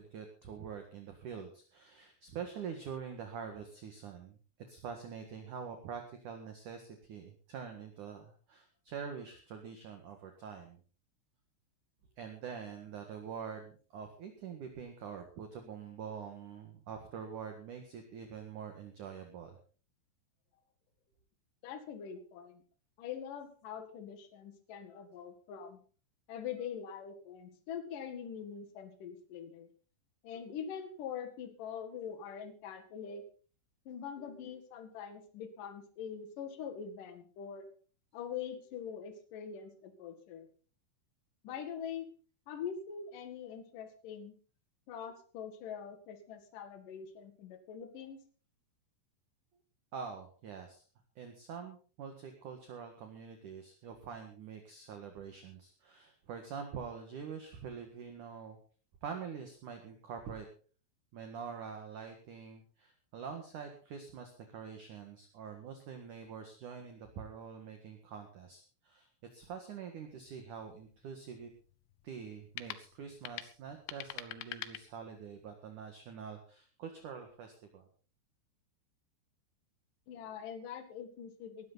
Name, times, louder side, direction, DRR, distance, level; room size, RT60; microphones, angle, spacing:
voice 1, 0.0-4.4 4.7-10.8 12.2-19.6 49.9-50.8 51.2-58.6 59.0-60.4 61.1-71.5 72.0-77.9, right 6 dB, 55° right, 5 dB, 2.4 m, -45 dB
voice 2, 21.6-22.6 23.0-25.8 26.3-29.7 30.2-33.3 33.9-37.7 38.1-40.5 41.4-42.1 42.5-44.3 44.9-48.2 80.1-81.7, left 7 dB, 55° left, 7 dB, 2.9 m, -43 dB
sound 1, 70.1-75.5, left 14 dB, 75° left, 2.6 m, -47 dB
19.5 x 12.0 x 4.0 m, 0.39 s
omnidirectional pair, 5.8 m